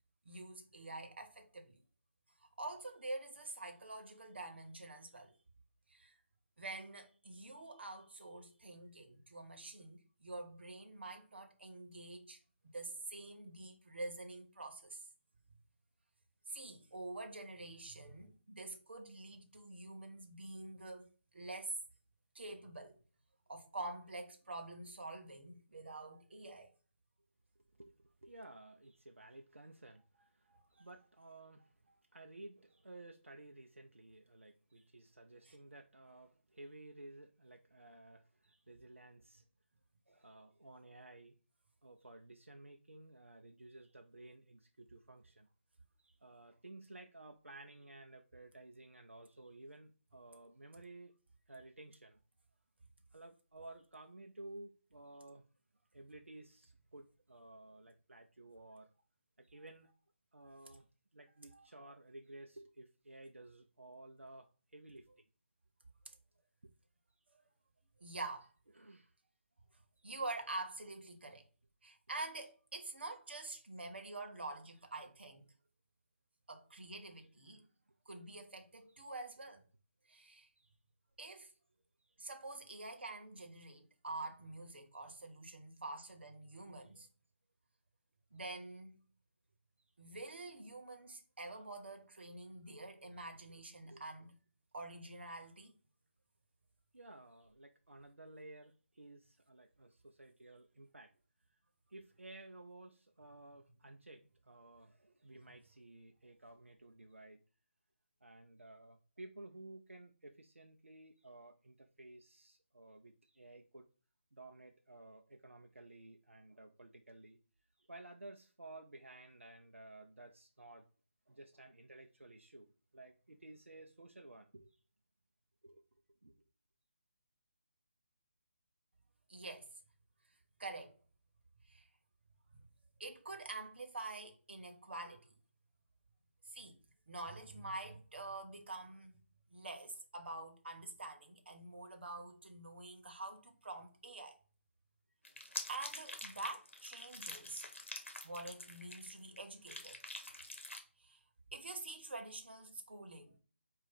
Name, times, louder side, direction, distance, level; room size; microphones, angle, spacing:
voice 1, 0.2-1.8 2.4-5.4 5.9-6.2 6.6-12.4 12.7-15.1 16.5-21.7 22.3-23.0 23.5-26.7 30.5-30.7 35.4-35.6 59.6-59.7 60.7-60.8 61.5-61.7 68.0-68.5 70.0-71.4 71.8-75.5 76.5-77.7 78.1-79.6 80.1-80.5 81.2-81.5 82.2-87.1 88.3-89.0 90.0-94.3 94.7-95.7 129.3-129.7 130.6-131.0 131.7-131.9 132.5-132.6 133.0-135.3 136.4-136.8 137.1-139.2 139.5-144.4 145.7-147.6 148.2-150.0 151.0-151.2 151.5-153.4, right 2 dB, 60° right, 0.9 m, -47 dB
voice 2, 27.8-31.8 32.1-39.4 40.1-41.4 41.8-45.5 46.0-51.1 51.5-52.2 53.1-55.5 55.9-58.9 59.4-59.9 60.3-65.1 67.2-67.3 68.4-69.2 70.0-70.4 71.3-71.4 73.0-73.1 74.7-74.9 77.2-77.3 78.9-79.1 80.6-80.8 81.4-81.6 82.0-82.2 85.0-85.1 86.8-86.9 89.8-89.9 91.5-91.6 93.2-94.0 96.9-101.1 101.5-101.6 101.9-107.4 108.2-113.9 114.3-117.4 117.7-120.9 121.3-124.8 125.6-126.3, right 2 dB, 85° right, 0.4 m, -55 dB
sound 1, 145.2-149.4 149.7-150.8, left 1 dB, 75° left, 1.1 m, -46 dB
4.7 x 2.4 x 3.9 m
figure-of-eight pair, 150°, 7 cm